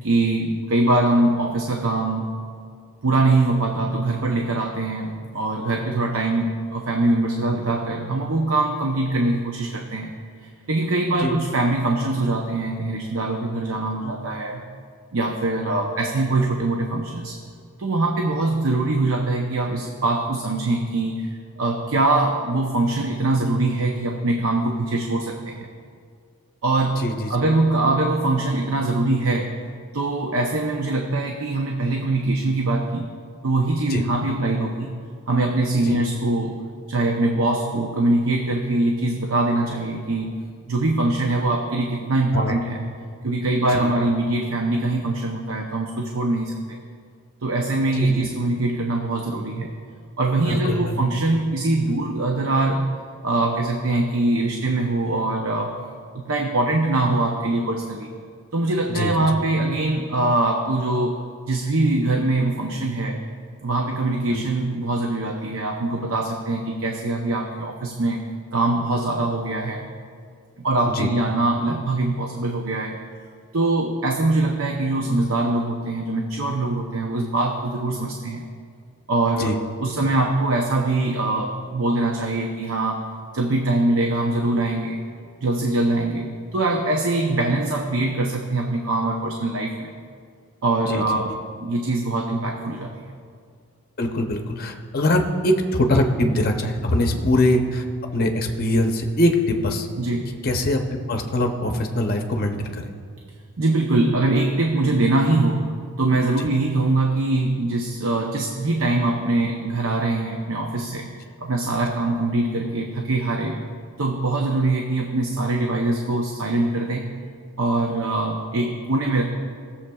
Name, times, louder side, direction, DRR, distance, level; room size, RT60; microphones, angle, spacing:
voice 1, 0.0-2.3 3.0-10.1 10.4-14.6 15.1-17.3 17.8-21.3 21.6-25.7 26.6-27.0 27.3-29.5 29.9-33.1 33.4-34.9 35.3-36.6 36.9-40.4 40.7-42.8 43.2-46.8 47.4-49.7 50.2-52.9 53.2-55.8 56.1-58.1 58.5-61.2 61.5-63.2 63.6-68.2 68.5-69.9 70.6-73.0 73.5-78.4 79.1-83.0 83.3-85.0 85.4-89.9 90.6-92.9 97.1-97.2 100.0-100.4 103.6-113.6 114.0-117.1 117.6-119.2, right 2 dB, 65° right, 2 dB, 0.6 m, -23 dB
voice 2, 27.0-27.3 33.9-34.0 35.9-36.0 42.3-42.5 43.7-43.9 47.9-48.3 50.5-51.0 58.9-59.2 64.3-64.5 70.9-71.1 79.4-79.6 90.9-91.4 94.0-97.8 98.1-99.9 100.4-100.8 101.1-102.9, left 1 dB, 40° left, 4 dB, 0.7 m, -23 dB
18.5 x 7.1 x 2.3 m, 2.1 s
head